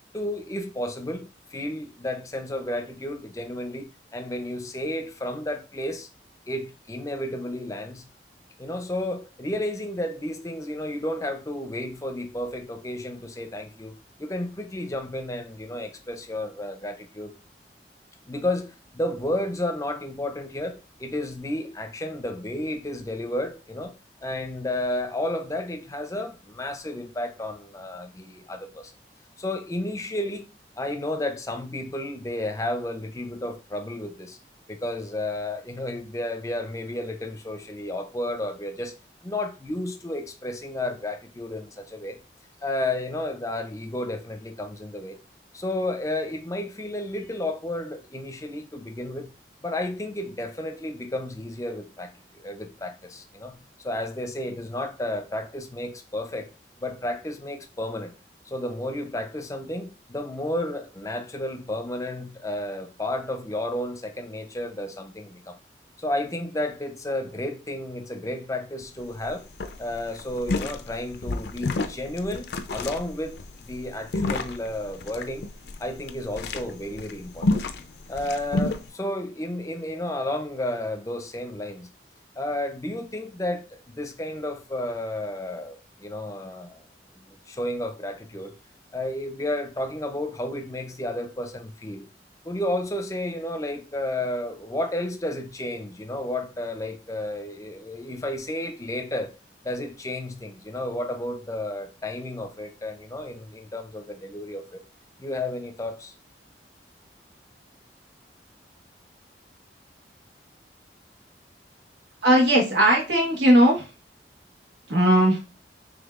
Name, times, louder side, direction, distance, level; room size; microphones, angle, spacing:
voice 1, 0.1-6.1 6.5-8.0 8.6-17.3 18.3-23.9 24.2-28.9 29.4-30.4 30.8-34.4 34.7-38.9 39.2-42.2 42.6-45.2 45.5-49.3 49.6-56.5 56.8-58.1 58.5-65.6 66.0-69.5 69.8-73.4 73.6-75.5 75.8-77.5 78.1-81.9 82.4-86.8 87.2-88.5 88.9-92.1 92.4-99.3 99.6-104.8 105.2-106.1, left 1 dB, 20° left, 0.5 m, -32 dB
sound 1, 68.8-68.9 69.2-69.3 69.6-78.9, left 2 dB, 70° left, 0.5 m, -30 dB
voice 2, 112.2-113.8 114.9-115.4, right 1 dB, 90° right, 1.2 m, -18 dB
5.3 x 3.5 x 2.4 m
head